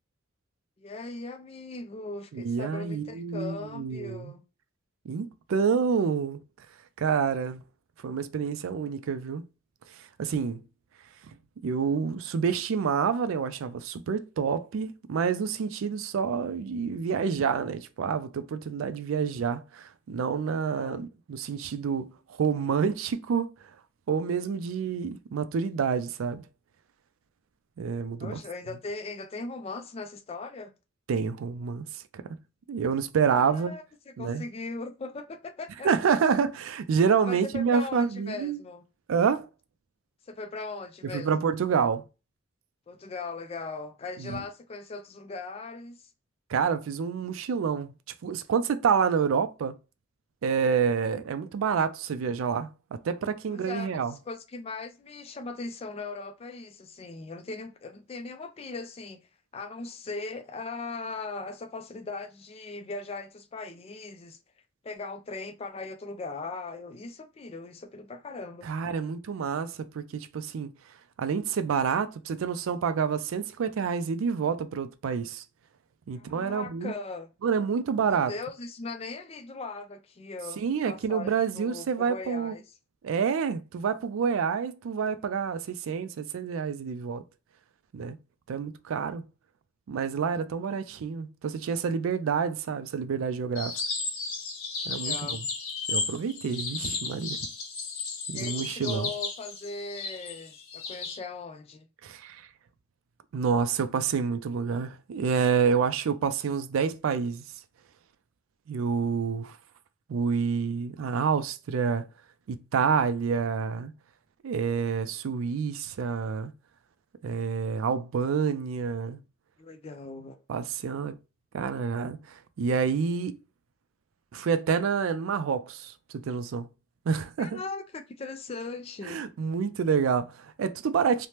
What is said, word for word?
E aí, amigo? Fiquei E sabendo do aí? intercâmbio. Então, cara, foi uma experiência única, viu? Assim, eu subestimava, né? Eu achava super top, mas no sentido só de viajar, né? Tipo, ah, vou ter oportunidade de viajar, não na no sentido romântico ou mesmo de maturidade, sabe? É, mudou Poxa, ainda bastante. tem, ainda tem romance nessa história? Tem romance, cara. Eu não esperava, Caraca, você né? conseguiu. Mas você Geralmente foi minha pra onde família. mesmo? Hã? Você foi pra onde Eu fui para mesmo? Portugal. Portugal, legal. Aí de lá E, você conheceu outros lugares. cara, eu fiz um mochilão. Tipo, quando você tá lá na Europa, é, é muito barato você viajar lá. Até pra quem Pois ganha em é, uma das real. coisas que mais me chama atenção na Europa é isso, assim. Eu não tenho, nenhum- eu não tenho nenhuma pira, assim, a não ser a, essa facilidade de viajar entre os países, pegar um trem para ir em outro lugar. Eu- isso eu piro, isso eu piro pra caramba. Cara, é muito massa, porque, tipo assim, além de ser barato, pra você ter noção, eu pagava cento e cinquenta reais ida e volta pra outro país. Então era muito. Caraca! Mano, é muito Meu barato. Deus, isso não é nem ali do lado aqui, ó, Sim, aqui no passagem Brasil pro, você pro vai pro. Goiás. É, tu vai pro Goiás, tu vai pagar seiscentos, setecentos reais ida e volta, né? Então é muito caro. Mas lá era tão baratinho. Então você tinha essa liberdade, sabe? Essa liberdade geográfica. Era muito Legal. bom. Eu aproveitei, vixe, Maria. E Fiz um aí você mochilão. chegou a fazer, a conhecer aonde? Nossa, eu passei muito lugar. É, eu acho que eu passei uns dez países. Eu fui à Áustria, Itália, é, Suíça, é, Albânia, Legal. passeando, cara. E aí fui até na, no Marrocos, pra você ter noção. Caraca, que interessante. Muito legal. É tudo baratinho.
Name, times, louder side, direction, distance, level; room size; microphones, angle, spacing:
voice 1, 0.8-4.4 20.7-21.0 28.2-30.7 33.3-35.9 37.3-38.8 40.3-41.5 42.9-46.1 53.5-59.3 59.5-64.4 64.8-68.7 76.1-77.3 78.1-82.7 94.8-95.5 98.3-101.9 119.6-120.4 127.4-129.2, left 3 dB, 30° left, 0.3 m, -39 dB
voice 2, 2.3-4.3 5.0-6.4 7.0-7.6 8.0-9.4 10.0-10.6 11.6-23.5 24.1-26.5 27.8-28.4 31.1-32.2 32.7-33.7 34.2-34.4 35.8-38.6 39.1-39.5 41.0-42.1 44.2-44.4 46.5-47.9 48.2-49.8 50.4-54.1 68.6-70.7 71.2-75.4 76.1-76.9 77.4-78.3 80.6-82.5 83.0-87.2 87.9-88.2 88.5-89.2 89.9-93.8 94.9-95.4 95.9-97.4 98.3-99.1 102.0-102.5 103.3-107.4 108.7-109.6 110.1-112.1 112.5-113.9 114.4-116.5 117.2-119.2 120.5-121.2 121.5-123.4 124.3-125.9 126.2-126.7 127.1-127.6 129.0-131.3, right 6 dB, 80° right, 0.4 m, -28 dB
sound 1, 93.5-101.2, left 4 dB, 90° left, 0.8 m, -34 dB
3.3 x 2.0 x 2.8 m
head